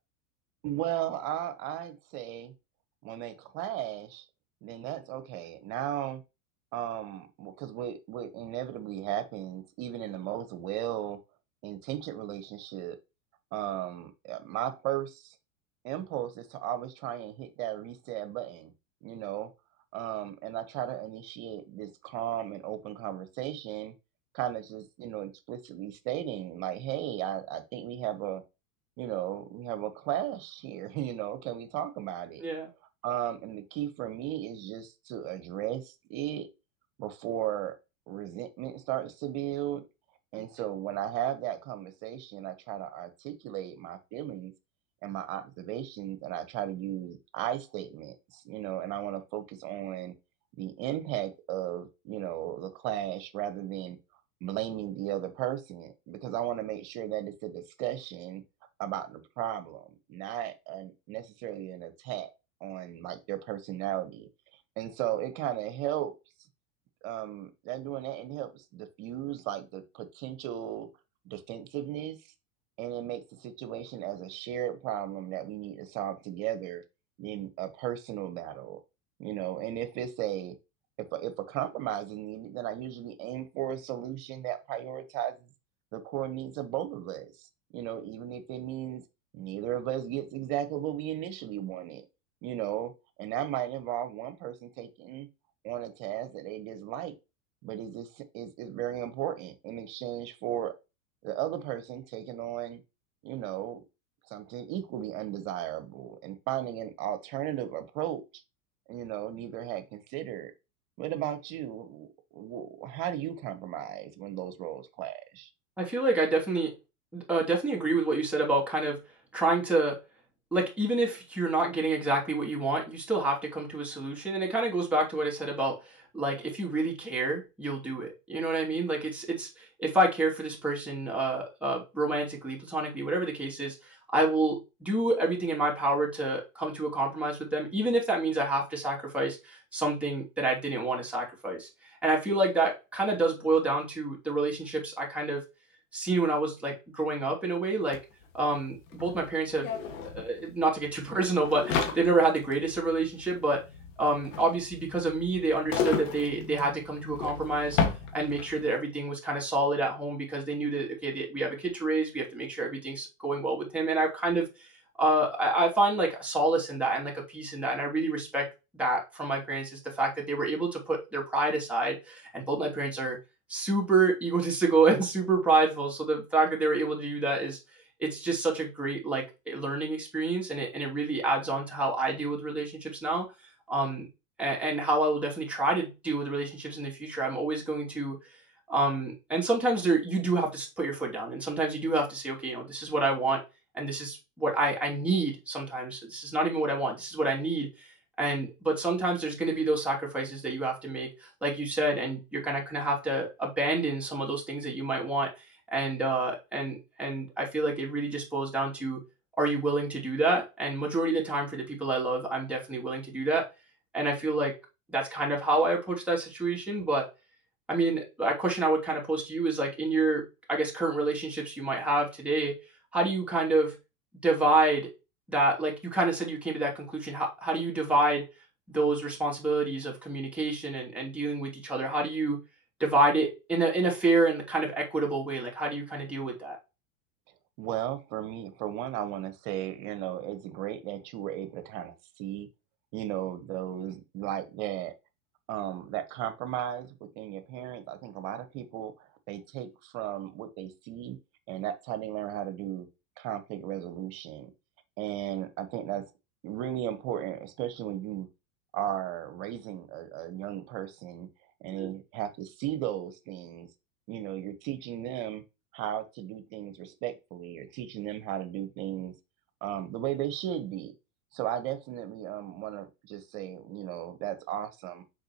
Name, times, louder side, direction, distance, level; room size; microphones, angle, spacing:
voice 1, 0.6-2.5 3.0-4.2 4.6-6.2 6.7-11.2 11.6-13.0 13.5-15.3 15.8-18.7 19.0-19.5 19.9-23.9 24.3-28.4 29.0-32.4 33.0-36.5 37.0-37.7 38.1-39.8 40.3-44.5 45.0-50.1 50.6-54.0 54.4-58.4 58.8-62.3 62.6-64.3 64.8-66.1 67.0-70.9 71.2-72.2 72.8-76.8 77.2-78.8 79.2-80.6 81.0-85.5 85.9-87.5 87.7-89.0 89.3-92.0 92.4-92.9 93.2-95.3 95.6-97.1 97.6-100.7 101.2-102.8 103.2-103.8 104.3-108.4 108.9-110.5 111.0-115.5 237.6-242.5 242.9-244.9 245.5-251.2 251.5-252.9 253.2-254.5 255.0-256.0 256.4-258.3 258.7-261.3 261.6-263.7 264.1-265.4 265.7-269.1 269.6-270.9 271.3-275.0, right 12 dB, 50° right, 1.2 m, -35 dB
voice 2, 115.8-116.7 117.1-119.0 119.3-120.0 120.5-145.4 145.9-148.0 148.3-149.7 150.1-153.6 154.0-157.8 158.1-164.7 165.0-168.5 168.7-173.2 173.5-177.6 178.0-183.3 183.7-184.1 184.4-188.2 188.7-193.4 193.7-197.9 198.2-205.3 205.7-209.0 209.4-213.5 213.9-214.5 214.9-217.1 217.7-222.6 222.9-223.8 224.2-224.9 225.3-228.2 228.7-232.4 232.8-236.6 261.8-261.9, right 2 dB, 5° right, 2.7 m, -28 dB
sound 1, 147.9-148.0 148.2-158.7, left 6 dB, 60° left, 1.9 m, -34 dB
6.5 x 4.9 x 3.0 m
hypercardioid pair, 95°, 42 cm